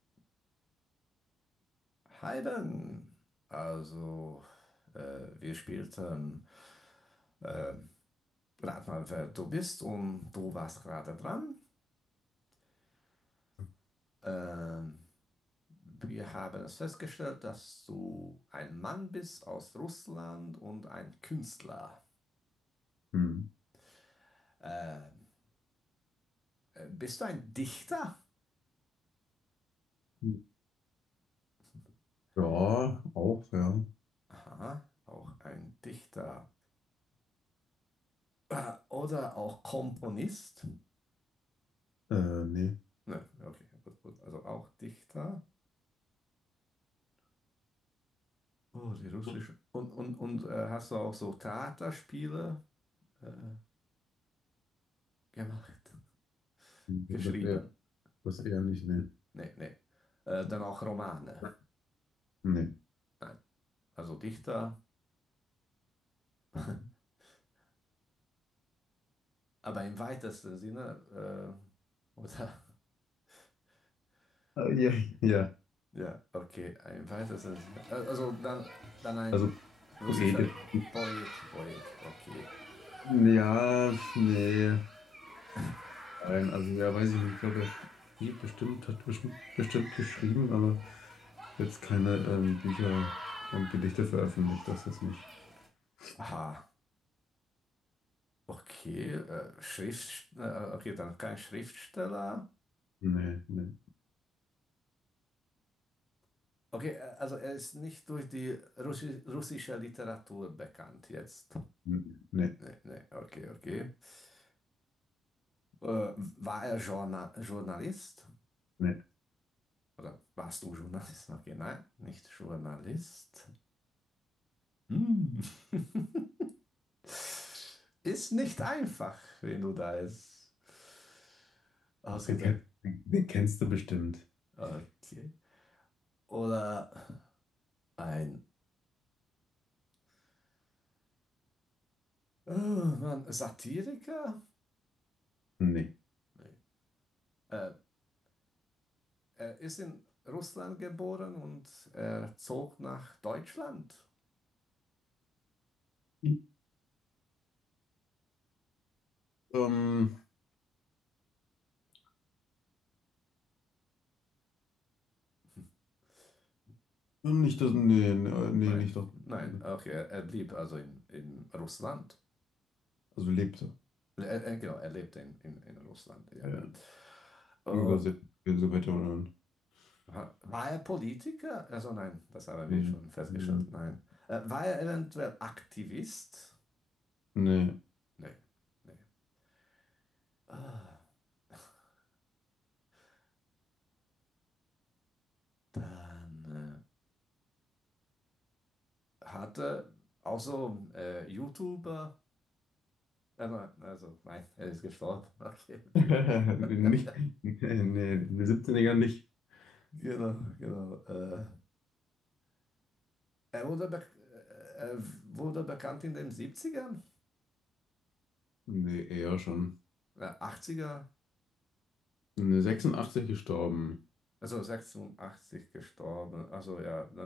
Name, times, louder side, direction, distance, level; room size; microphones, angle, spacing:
voice 1, 2.1-3.1 3.5-7.1 7.4-7.9 8.6-11.6 14.2-15.0 15.7-22.0 23.8-24.3 24.6-25.2 26.8-28.2 34.3-36.4 38.5-40.8 43.1-43.6 44.0-45.4 48.7-52.6 53.2-53.6 55.4-56.0 56.6-56.9 57.1-57.7 59.3-59.7 60.3-61.4 63.2-63.4 64.0-64.8 66.5-66.9 67.2-67.4 69.6-71.7 72.2-72.6 73.3-73.5 75.9-78.8 79.0-79.4 80.0-80.4 80.9-83.1 85.5-85.8 96.2-96.7 98.5-102.4 106.7-111.7 112.6-114.5 115.8-118.3 120.0-123.5 124.9-126.5 127.0-131.5 132.0-132.6 134.6-135.7 136.3-137.2 138.0-138.4 142.5-144.4 146.4-146.5 147.5-147.8 149.4-154.0 165.6-165.7 166.1-166.3 168.6-172.0 174.2-178.0 180.1-186.5 188.2-188.4 188.8-189.0 190.5-191.0 191.5-191.7 193.0-193.1 195.7-196.8 199.2-199.9 200.2-202.1 203.4-205.8 206.8-206.9 208.3-208.5 209.9-211.6 213.5-217.0 220.2-221.1 224.4-227.2, left 2 dB, 20° left, 0.7 m, -40 dB
voice 2, 23.1-23.4 30.2-30.4 32.4-33.9 42.1-42.7 49.3-49.4 56.9-57.6 58.2-59.1 62.4-62.7 74.6-75.5 79.3-79.5 80.1-80.5 83.0-84.9 86.2-87.8 88.2-91.2 91.6-93.1 93.5-95.2 96.0-96.1 103.0-103.7 111.9-112.5 118.8-119.0 132.3-132.5 132.8-134.2 145.6-145.9 156.2-156.4 159.5-160.1 167.2-169.1 169.5-169.6 173.2-173.7 176.4-176.7 177.7-178.1 178.5-179.3 182.7-182.9 183.3-183.6 187.4-187.8 205.9-207.3 207.6-209.2 209.5-209.7 218.7-219.7 222.4-224.0, left 6 dB, 85° left, 0.4 m, -30 dB
sound 1, 77.1-95.7, equal, 5° right, 1.3 m, -48 dB
3.0 x 2.2 x 3.3 m
cardioid pair, 90°, 0 cm